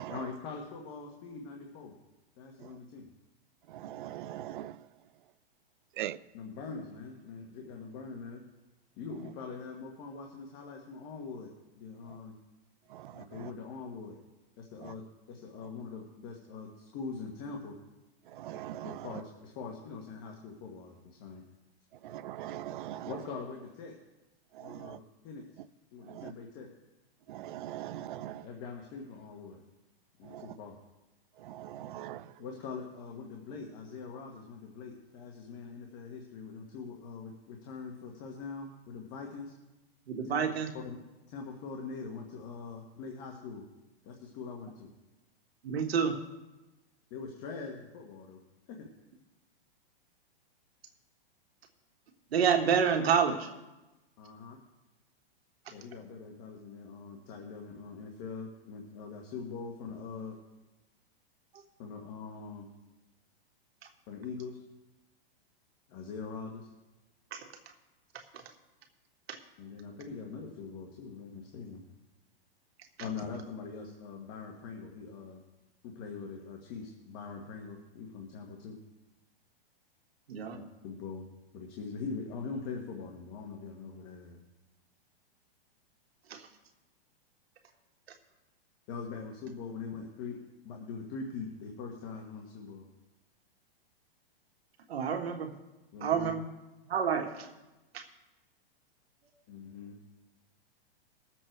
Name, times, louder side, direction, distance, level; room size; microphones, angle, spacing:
voice 1, 0.1-1.9 2.4-3.1 6.3-8.5 9.0-11.5 11.8-12.3 13.1-14.2 14.6-17.7 18.8-21.4 23.1-23.9 24.6-25.5 25.9-26.7 28.4-29.6 30.2-30.7 32.4-39.5 40.3-40.4 40.7-41.0 41.3-43.7 44.0-44.9 47.1-48.4 48.7-48.9 54.2-54.6 55.7-60.4 61.8-62.7 64.1-64.6 65.9-66.6 69.6-71.8 73.0-75.4 75.8-78.8 80.5-81.2 81.5-84.4 88.9-92.9 95.9-96.3 99.5-99.9, left 5 dB, 30° left, 1.4 m, -43 dB
voice 2, 3.8-4.7 6.0-6.2 18.4-19.0 22.1-23.1 24.8-25.0 26.2-26.3 27.3-28.4 31.6-32.2, right 13 dB, 55° right, 0.5 m, -40 dB
voice 3, 40.1-40.7 45.6-46.1 52.3-53.5 67.3-67.4 80.3-80.6 86.3-86.4 94.9-95.5 96.0-96.5 96.8-97.5 97.9-98.0, right 7 dB, 80° right, 1.8 m, -28 dB
19.5 x 7.6 x 4.6 m
hypercardioid pair, 165°, 31 cm